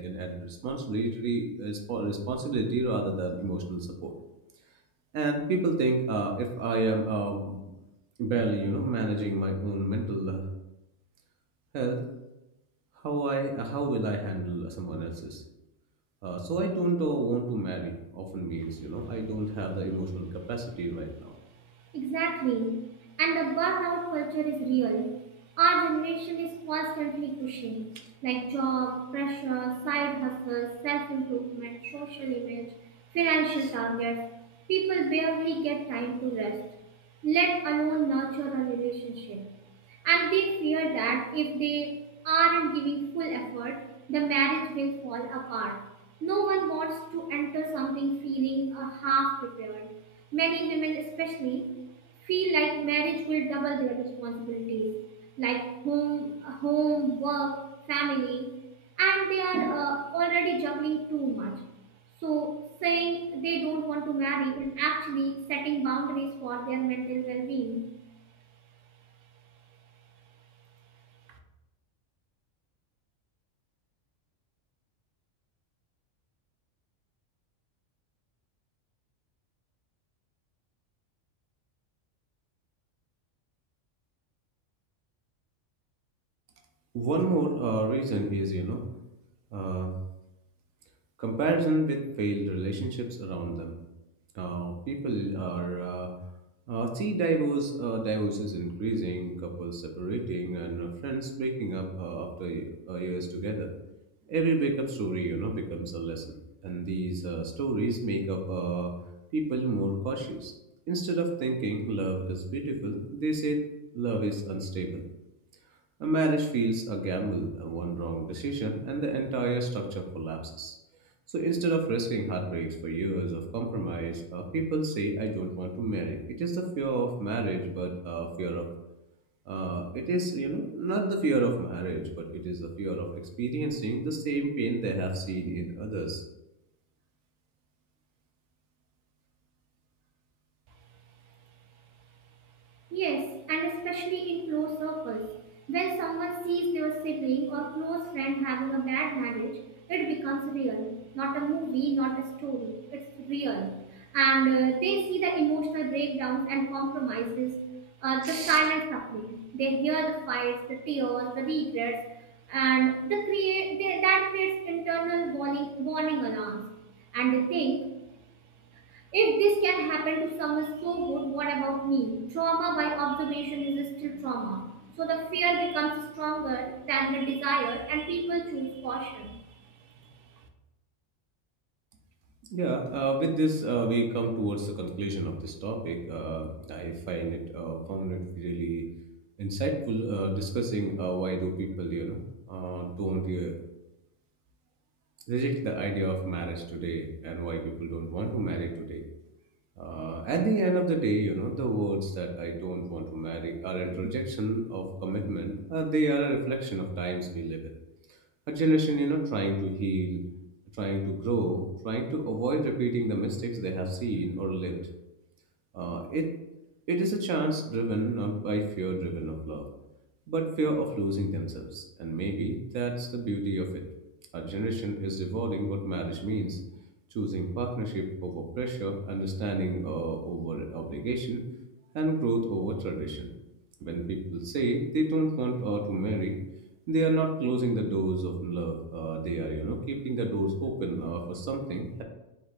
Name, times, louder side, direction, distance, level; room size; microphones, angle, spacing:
voice 1, 0.0-4.1 5.1-7.6 8.2-10.4 11.7-12.0 13.0-15.4 16.2-21.3 86.9-88.9 89.5-89.9 91.2-93.8 94.3-96.1 96.7-103.7 104.3-106.3 106.6-108.9 109.3-110.5 110.9-113.6 113.9-115.0 116.0-120.8 121.3-128.6 129.5-136.2 158.2-158.6 182.5-188.8 189.4-193.5 195.3-199.0 199.8-207.6 208.5-210.2 210.8-214.8 215.7-216.3 216.9-219.7 220.3-223.8 224.3-226.6 227.1-231.5 231.9-233.3 233.8-236.4 236.9-242.0, right 2 dB, 90° right, 1.0 m, -30 dB
voice 2, 21.9-22.8 23.2-25.2 25.6-27.9 28.2-32.7 33.1-34.3 34.7-36.7 37.2-39.5 39.9-43.8 44.1-45.9 46.2-49.9 50.3-51.7 52.2-54.9 55.4-58.5 59.0-61.6 62.2-67.8 142.9-145.3 145.7-149.6 149.9-157.6 158.0-162.0 162.5-166.7 167.1-167.9 169.1-179.4, right 5 dB, 70° right, 0.9 m, -28 dB
3.2 x 2.9 x 4.7 m
omnidirectional pair, 1.4 m